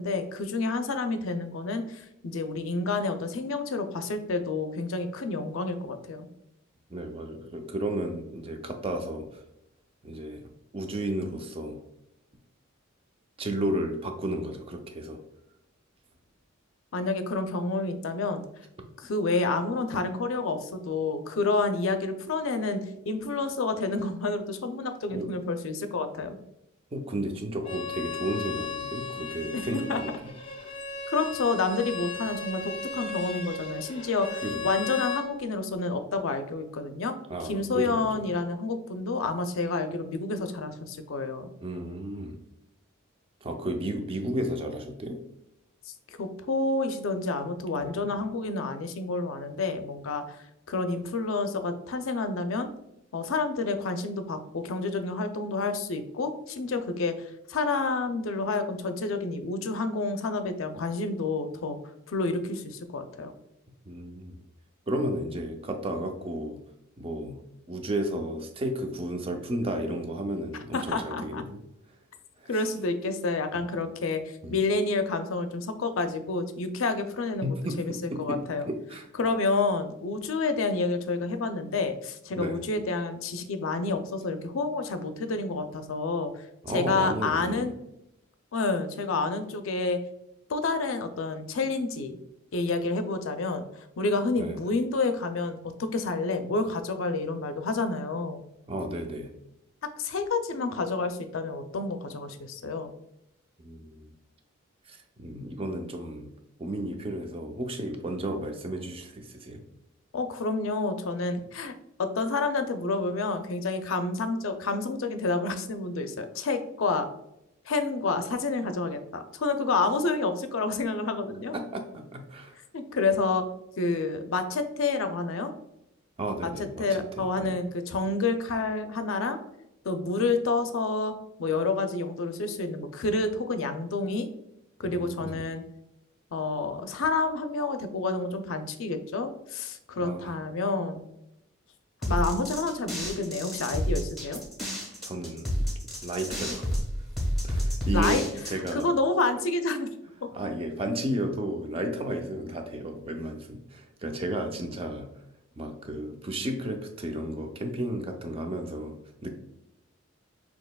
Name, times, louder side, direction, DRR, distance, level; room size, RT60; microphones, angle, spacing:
voice 1, 0.0-6.3 16.9-18.5 19.0-22.8 23.1-26.4 29.5-30.0 31.1-37.1 37.4-41.5 46.2-50.4 50.7-52.7 53.1-61.8 62.1-63.3 70.7-71.4 72.5-78.7 79.2-87.7 88.5-90.0 90.5-92.2 92.5-93.6 94.0-98.4 100.0-102.9 110.1-111.7 112.0-117.1 117.7-121.5 122.7-123.4 123.8-125.5 126.4-129.4 129.8-131.1 131.4-134.3 134.8-135.6 136.3-141.0 142.0-144.4 147.9-148.2 148.7-149.9 150.2-150.3, left 3 dB, 70° left, 8 dB, 0.5 m, -29 dB
voice 2, 6.9-9.4 10.0-10.4 10.7-11.8 13.4-15.2 25.1-25.3 26.9-30.1 30.6-30.7 34.4-34.7 37.3-38.2 41.6-42.4 43.4-45.2 47.8-47.9 63.9-64.4 64.9-66.6 67.0-71.6 72.4-72.6 74.4-74.5 77.4-79.1 82.3-82.6 86.6-87.7 94.4-94.6 98.7-99.3 103.6-104.1 104.9-106.3 106.6-109.6 121.5-122.6 126.2-126.9 127.2-127.6 134.8-135.4 140.0-140.3 145.0-145.5 146.0-146.7 147.4-148.9 150.3-155.1 155.6-159.3, right 1 dB, 25° right, 4 dB, 0.5 m, -33 dB
Bowed string instrument, 27.6-35.3, left 4 dB, 25° left, 0.7 m, -35 dB
sound 1, 142.0-148.8, equal, ahead, 1.1 m, -30 dB
6.3 x 2.9 x 2.2 m, 0.85 s
head